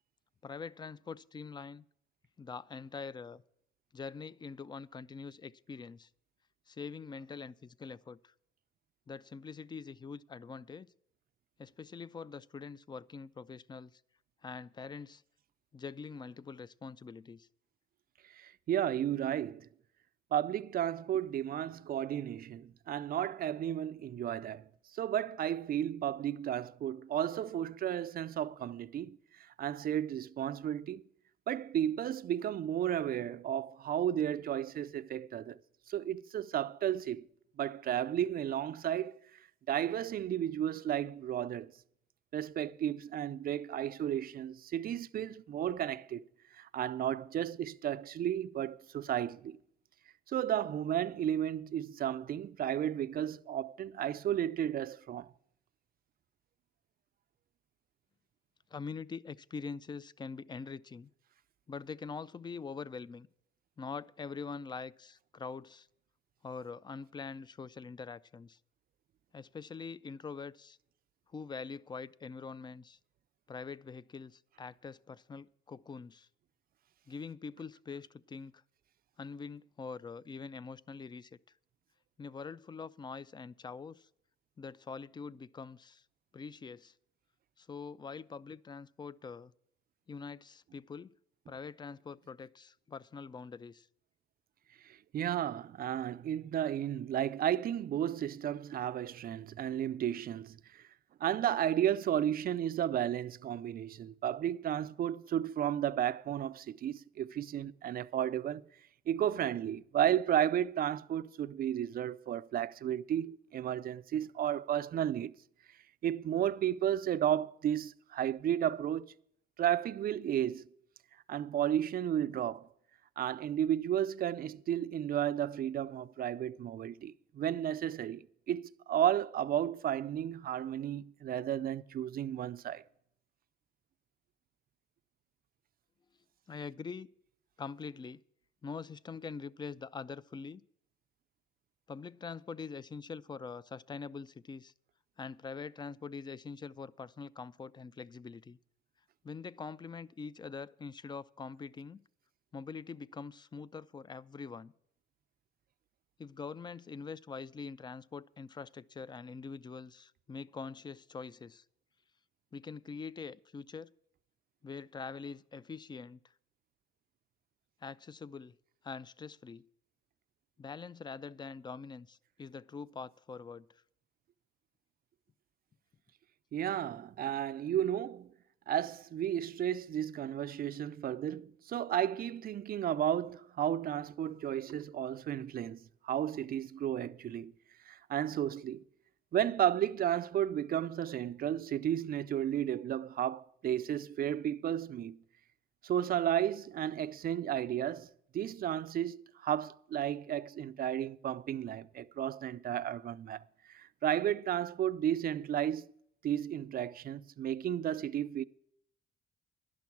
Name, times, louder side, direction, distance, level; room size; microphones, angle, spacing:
voice 1, 0.4-1.9 2.4-3.4 3.9-6.1 6.7-8.3 9.1-10.9 11.6-14.0 14.4-15.2 15.7-17.5 58.7-61.1 61.7-63.3 63.8-65.9 66.4-68.6 69.3-70.8 71.3-73.0 73.5-76.3 77.1-78.6 79.2-81.4 82.2-84.1 84.6-86.0 86.3-86.9 87.6-89.5 90.1-91.1 91.5-93.9 136.5-137.1 137.6-138.2 138.6-140.6 141.9-144.7 145.2-148.6 149.2-152.0 152.5-154.7 156.2-161.6 162.5-163.9 164.6-166.2 167.8-168.6 168.8-169.6 170.6-173.8, left 5 dB, 20° left, 0.3 m, -44 dB
voice 2, 18.3-19.7 20.3-29.2 29.6-31.1 31.5-35.6 35.9-37.2 37.6-39.2 39.7-41.7 42.3-46.2 46.5-49.6 50.3-55.3 94.8-100.8 101.2-108.7 109.1-115.3 116.0-119.1 119.6-120.7 121.3-122.7 123.2-132.8 176.5-178.3 178.7-187.5 187.9-188.8 189.3-195.2 195.8-198.1 198.3-203.4 203.7-205.9 206.2-208.4, right 10 dB, 50° right, 0.4 m, -33 dB
11.5 x 6.0 x 8.4 m
cardioid pair, 90°, 20 cm